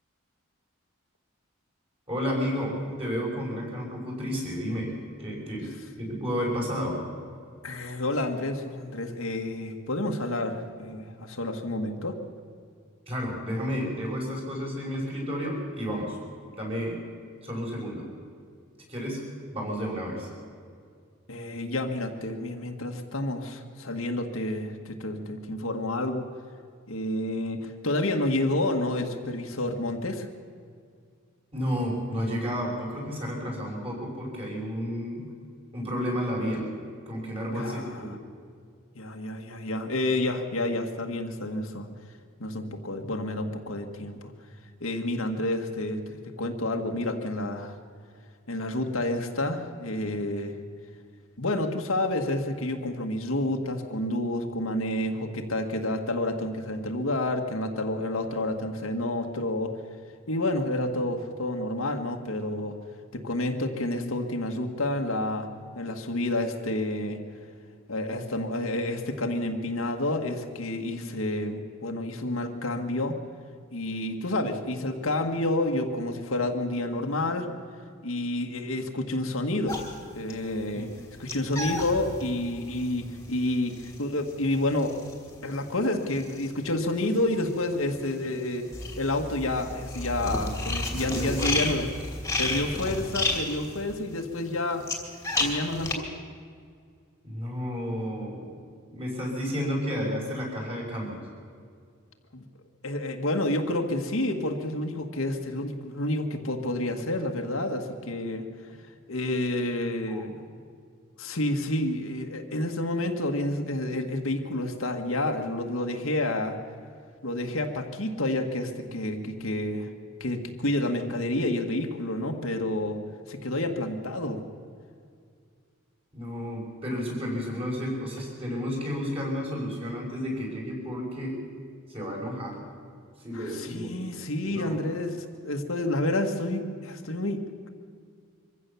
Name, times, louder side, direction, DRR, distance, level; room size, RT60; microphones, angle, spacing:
voice 1, 2.1-7.0 13.1-16.2 16.5-17.1 17.4-18.1 18.9-19.2 19.5-20.3 31.5-35.3 35.7-36.7 37.1-38.1 80.7-80.8 91.0-91.6 97.2-98.5 98.9-101.2 110.1-110.5 121.0-121.1 126.1-131.4 131.9-132.6 133.2-134.0 134.4-134.8, equal, 25° right, -2 dB, 6.0 m, -32 dB
voice 2, 7.6-12.2 21.3-26.3 26.9-30.3 37.5-38.1 39.0-41.9 42.4-44.3 44.8-47.8 48.5-50.6 51.4-59.8 60.3-62.8 63.1-65.5 65.7-67.2 67.9-73.2 73.7-77.5 78.0-79.8 80.1-80.9 81.2-85.0 85.4-88.6 89.0-91.9 92.4-94.9 95.4-96.1 102.3-102.4 102.8-108.5 109.1-110.3 111.2-116.6 117.2-119.9 120.2-123.0 123.3-124.4 133.3-135.2 135.4-137.7, left 1 dB, 75° left, 3 dB, 1.8 m, -29 dB
sound 1, 79.7-87.2 87.4-96.0, left 2 dB, 15° left, 2.6 m, -32 dB
24.0 x 15.5 x 7.1 m, 2.2 s
head